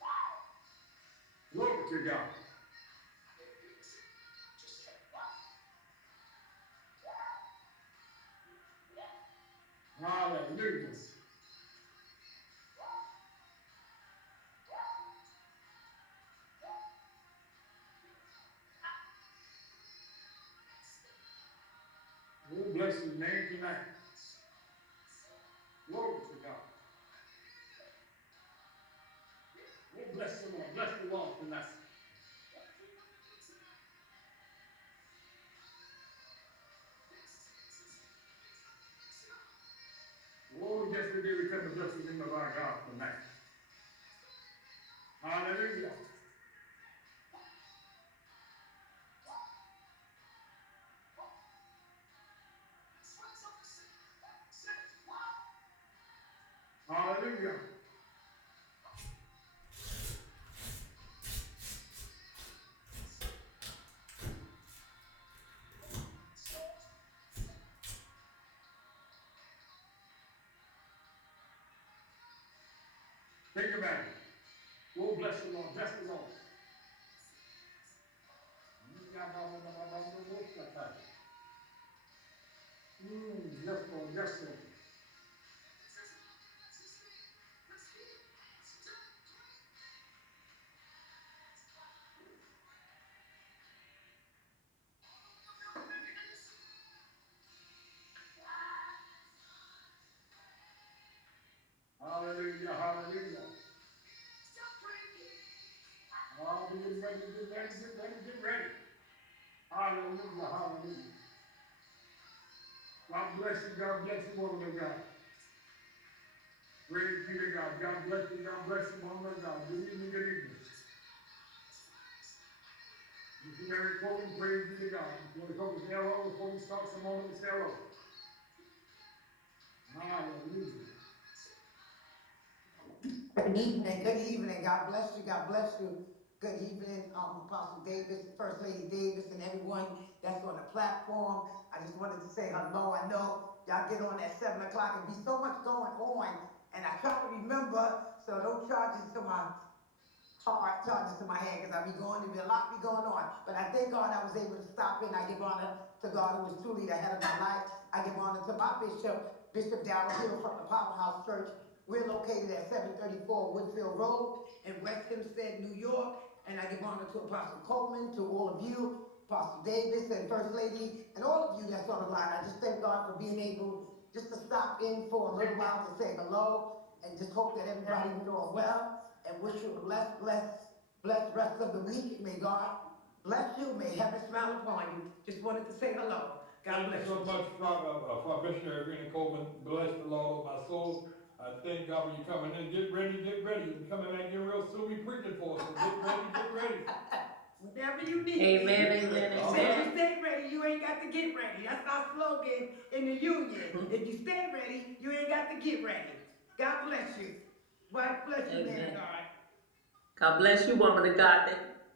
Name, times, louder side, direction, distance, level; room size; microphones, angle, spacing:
voice 1, 0.0-94.1 95.0-97.1 97.4-101.5 102.0-132.8 150.0-150.3 160.1-160.2 177.8-178.0 179.4-179.6 186.7-196.8 198.1-198.2 198.8-199.9, right 1 dB, 25° left, 1.0 m, -43 dB
Tearing, 58.9-59.1 59.6-62.0 62.3-62.5 62.8-63.3 63.6-64.3 64.6-65.0 65.3-66.0 66.4-66.6 66.8-66.9 67.3-67.4 67.7-67.9, equal, 45° right, 0.9 m, -45 dB
voice 2, 133.4-135.9 136.4-139.9 140.2-141.4 141.7-143.3 143.7-146.3 146.7-147.9 148.3-149.5 150.5-155.7 156.0-157.6 157.9-159.1 159.5-160.4 160.7-161.4 161.9-164.3 164.6-166.1 166.4-168.9 169.3-173.8 174.1-176.6 177.0-178.9 179.2-180.4 181.0-182.7 183.2-185.0 185.4-186.3 186.6-187.0 195.8-196.1 197.6-198.7 199.3-206.2 206.6-207.3 207.9-209.2, left 2 dB, 85° left, 0.7 m, -36 dB
voice 3, 198.4-199.9 203.7-203.9 208.5-208.9 210.2-211.7, right 3 dB, 85° right, 0.5 m, -27 dB
2.2 x 2.1 x 3.5 m
head